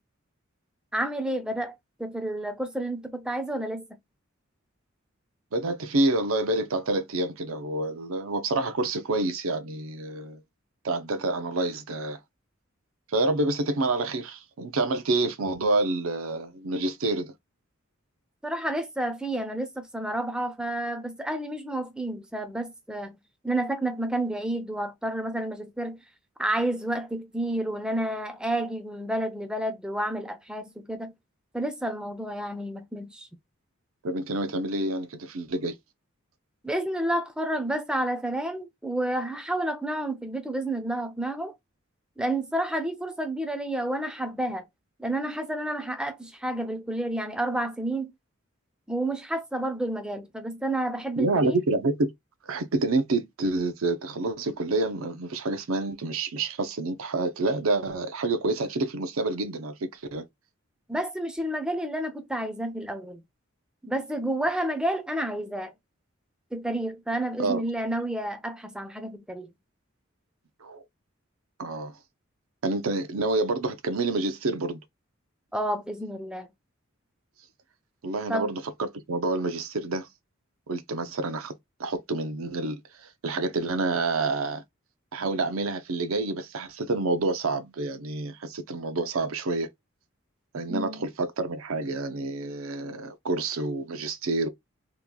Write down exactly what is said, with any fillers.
عامل ايه؟ بدأت في الكورس اللي انت كنت عايزه ولا لسه؟ بدأت فيه والله بقالي بتاع تلات أيام كده. هو هو بصراحة كورس كويس يعني، آه، بتاع الداتا أنالايز ده. فيا رب بس تكمل على خير. أنت عملت إيه في موضوع ال- الماجستير ده؟ صراحة لسه فيه، انا لسه في سنة رابعة، فبس اهلي مش موافقين بسبب بس آه، ان انا ساكنة في مكان بعيد، وهضطر مثلا الماجستير عايز وقت كتير، وان انا اجي من بلد لبلد واعمل ابحاث وكده. فلسه الموضوع يعني مكملش. طب أنت ناوي تعملي إيه يعني كده في اللي جاي؟ بإذن الله اتخرج بس على سلام، وهحاول اقنعهم في البيت، وبإذن الله اقنعهم. لان الصراحه دي فرصه كبيره ليا وانا حباها. لان انا حاسه ان انا ما حققتش حاجه بالكليه، يعني اربع سنين، ومش حاسه برضو المجال، فبس انا بحب لا على البعيد. فكرة، حتة حتة إن أنت ت- ت- تخلصي الكلية، ما ما فيش حاجة اسمها إن أنت مش مش حاسة إن أنت حققت. لا، ده حاجة كويسة هتفيدك في المستقبل جدا على فكرة يعني. بس مش المجال اللي انا كنت عايزاه في الاول، بس جواها مجال انا عايزاه في التاريخ، فانا باذن أه. الله ناويه ابحث عن حاجه في التاريخ. أه. يعني أنت ناوية برضه هتكملي ماجستير برضه؟ اه باذن الله. والله أنا طب برضه فكرت في موضوع الماجستير ده. قلت مثلا أحط أحط من ال- الحاجات اللي أنا أحاول أعملها في اللي جاي، بس حسيت الموضوع صعب، يعني حسيت الموضوع صعب شوية إن أنا مم. أدخل في أكتر من حاجة يعني، آه، كورس وماجستير.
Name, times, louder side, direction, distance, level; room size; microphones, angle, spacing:
voice 1, 0.9-1.7 2.0-3.9 18.4-23.2 23.4-26.0 26.4-31.1 31.5-33.3 36.6-41.5 42.2-44.7 45.0-48.1 48.9-51.6 60.9-63.2 63.8-65.7 66.5-69.5 75.5-76.5 78.3-78.5 90.7-91.1, right 1 dB, 5° right, 0.4 m, -30 dB
voice 2, 5.5-10.4 10.8-12.2 13.1-17.3 34.0-35.8 51.2-52.1 52.5-60.3 67.4-67.6 70.6-70.8 71.6-71.9 72.6-74.8 78.0-80.1 80.7-81.5 81.8-84.6 85.1-89.7 90.5-94.5, right 2 dB, 85° right, 0.6 m, -28 dB
3.0 x 2.3 x 3.6 m
head